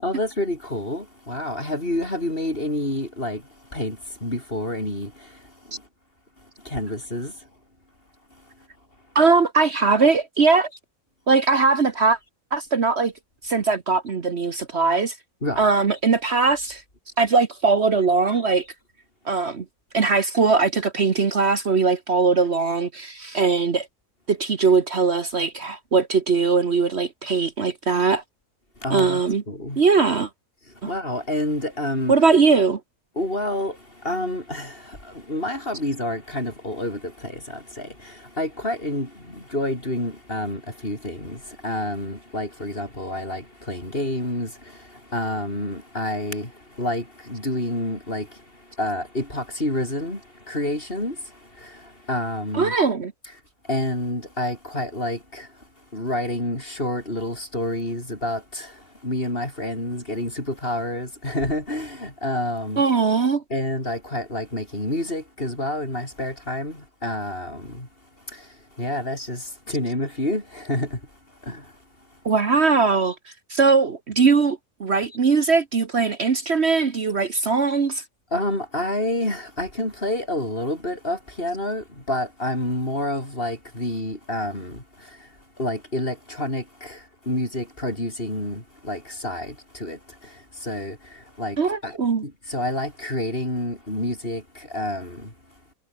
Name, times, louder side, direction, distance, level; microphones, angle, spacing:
voice 1, 0.0-3.4 3.7-5.1 6.7-7.3 15.4-15.7 18.3-18.4 28.8-29.2 29.5-29.8 30.9-32.1 33.2-33.8 34.1-34.8 35.3-37.9 38.4-39.1 39.5-44.5 45.1-46.5 46.8-48.3 48.8-50.2 50.5-51.2 52.1-52.7 53.7-55.5 55.9-58.7 59.0-62.8 63.5-66.8 67.0-67.9 68.8-71.0 71.5-71.6 77.7-77.8 78.3-84.8 85.6-87.0 87.3-89.5 89.8-90.0 90.6-91.0 91.4-91.6 91.8-91.9 92.2-94.4 94.7-95.2, left 1 dB, 40° left, 6.9 m, -28 dB
voice 2, 9.1-10.7 11.3-12.2 12.5-13.1 13.4-15.1 15.6-16.8 17.2-18.6 19.2-19.6 19.9-23.9 24.3-28.2 28.9-29.4 29.8-30.3 32.1-32.8 52.5-53.1 62.8-63.4 72.2-73.1 73.5-78.0 91.6-92.2, right 4 dB, 50° right, 1.5 m, -20 dB
omnidirectional pair, 1.5 m